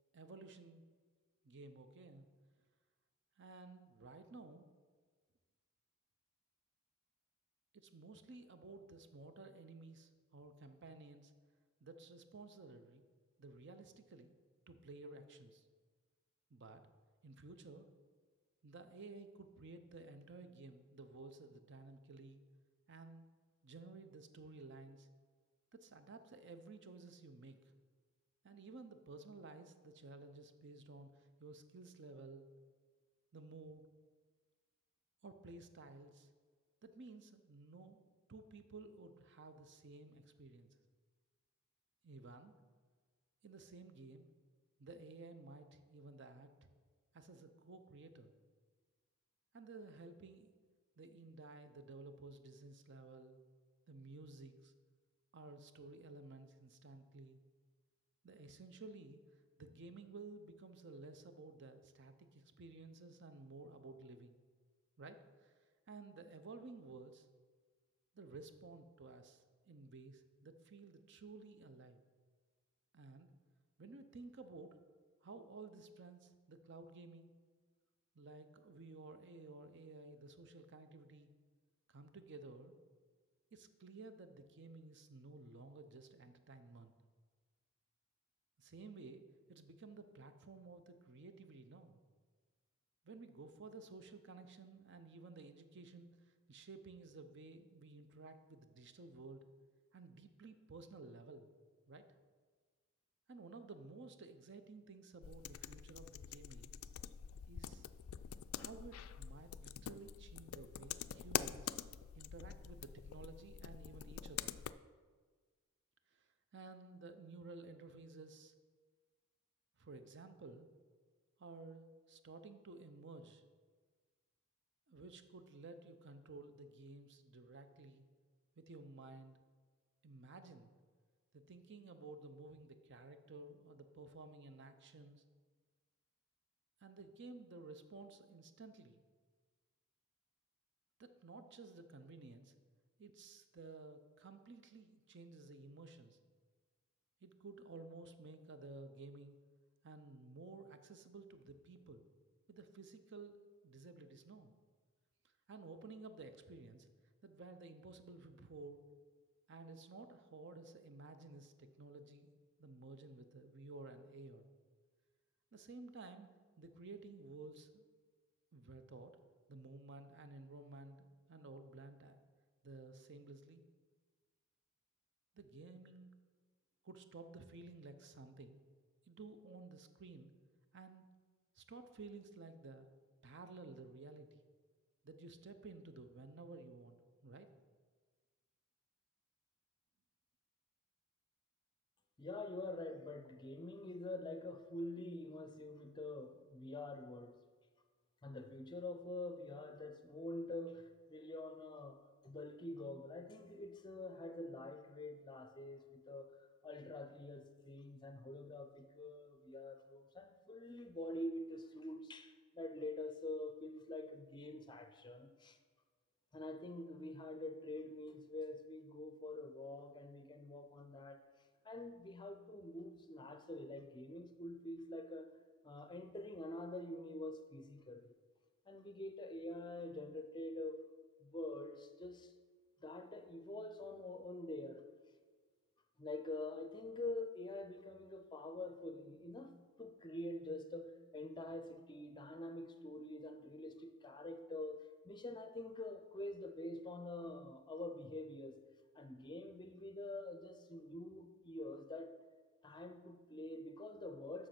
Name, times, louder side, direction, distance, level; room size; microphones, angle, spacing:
voice 1, 0.1-0.8 1.4-2.3 3.4-4.7 7.7-11.3 11.8-13.0 13.4-14.3 14.7-15.6 16.5-16.8 17.2-17.9 18.6-22.4 22.9-23.3 23.6-25.1 25.7-27.6 28.4-32.5 33.3-33.8 35.2-36.3 36.8-38.0 38.3-40.7 42.0-42.5 43.4-44.3 44.8-46.5 47.1-48.3 49.5-50.5 51.0-53.4 53.9-54.7 55.3-57.4 58.2-59.2 59.6-64.4 65.0-65.5 65.9-67.3 68.1-72.0 72.9-73.3 73.8-74.8 75.2-77.3 78.1-81.3 81.9-82.7 83.5-86.9 88.6-89.2 89.5-92.0 93.0-99.4 99.9-101.5 101.9-102.0 103.3-106.8 107.5-107.9 108.6-111.7 112.1-114.6 116.1-118.5 119.8-120.7 121.4-123.4 124.9-128.0 128.6-129.3 130.0-130.7 131.3-135.2 136.8-139.0 141.0-142.5 143.0-146.2 147.2-149.3 149.8-152.0 152.5-153.4 153.6-154.5 155.5-156.9 157.2-158.8 159.5-162.3 162.6-164.5 165.5-166.3 166.6-167.8 168.5-169.2 169.5-172.2 172.6-173.6 175.3-176.1 176.8-178.6 179.1-180.3 180.7-181.0 181.5-182.9 183.2-184.4 185.0-187.0 187.2-187.5, right 3 dB, 55° right, 0.6 m, -54 dB
sound 1, 105.2-114.7, left 9 dB, 70° left, 0.3 m, -46 dB
voice 2, 192.2-197.4 198.2-202.0 202.2-215.6 216.3-221.2 221.6-225.3 225.6-228.2 228.7-230.9 231.2-232.3 232.8-234.8 236.0-239.5 239.8-248.6 248.9-252.2 252.6-254.5, left 2 dB, 20° left, 0.5 m, -46 dB
7.6 x 6.2 x 5.9 m
head